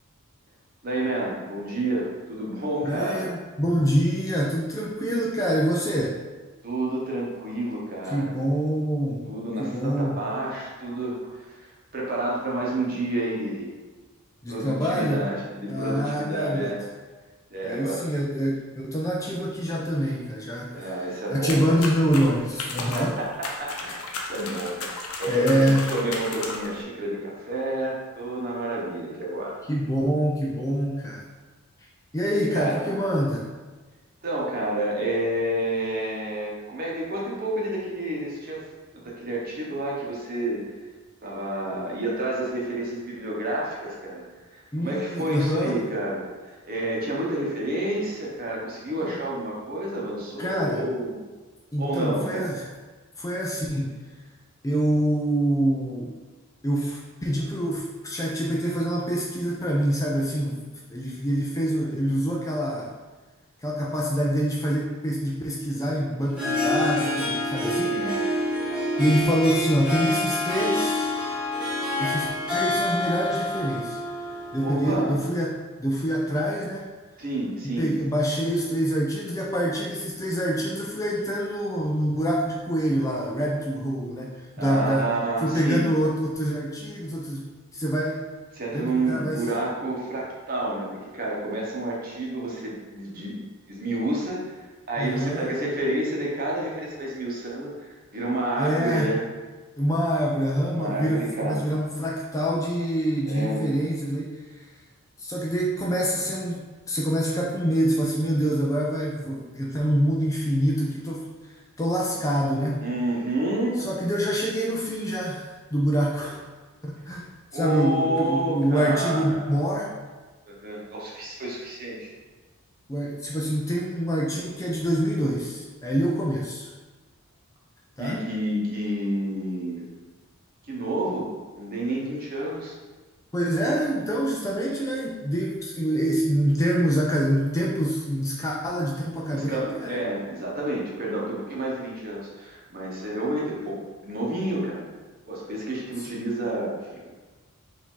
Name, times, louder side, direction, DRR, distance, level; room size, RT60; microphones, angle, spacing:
voice 1, 0.8-3.3 6.6-8.3 9.2-13.7 14.5-16.8 17.5-18.0 20.7-21.8 22.8-29.6 32.3-32.9 34.2-38.6 38.9-40.6 41.2-44.2 44.5-51.2 51.8-52.4 67.9-68.2 74.6-75.2 77.2-77.9 84.6-85.8 88.5-99.2 100.7-101.6 103.3-103.7 112.8-113.9 117.5-119.5 120.5-122.1 128.0-129.9 130.6-131.3 131.6-132.8 139.3-144.9 145.3-147.0, right 1 dB, 40° right, -3 dB, 1.0 m, -29 dB
voice 2, 2.8-6.2 8.1-9.3 9.6-10.2 14.4-15.2 15.7-16.7 17.6-23.1 25.3-25.8 29.7-31.2 32.1-33.5 44.7-45.8 49.0-49.2 50.4-50.9 51.7-52.6 53.2-53.9 54.6-56.2 56.6-60.6 60.9-62.9 63.6-68.2 69.0-71.2 72.0-74.0 74.5-76.8 77.6-85.1 85.4-87.5 87.7-88.3 88.7-89.5 95.0-95.6 98.6-99.1 99.8-104.7 105.2-106.6 106.9-111.3 111.8-112.9 113.8-116.4 116.8-119.9 122.9-126.7 128.0-128.2 133.3-140.0, equal, 15° left, -2 dB, 0.4 m, -26 dB
sound 1, 21.5-26.8, left 3 dB, 85° left, 0.6 m, -35 dB
Harp, 66.2-74.9, left 1 dB, 5° right, 0.9 m, -27 dB
4.9 x 2.7 x 3.7 m, 1.3 s
head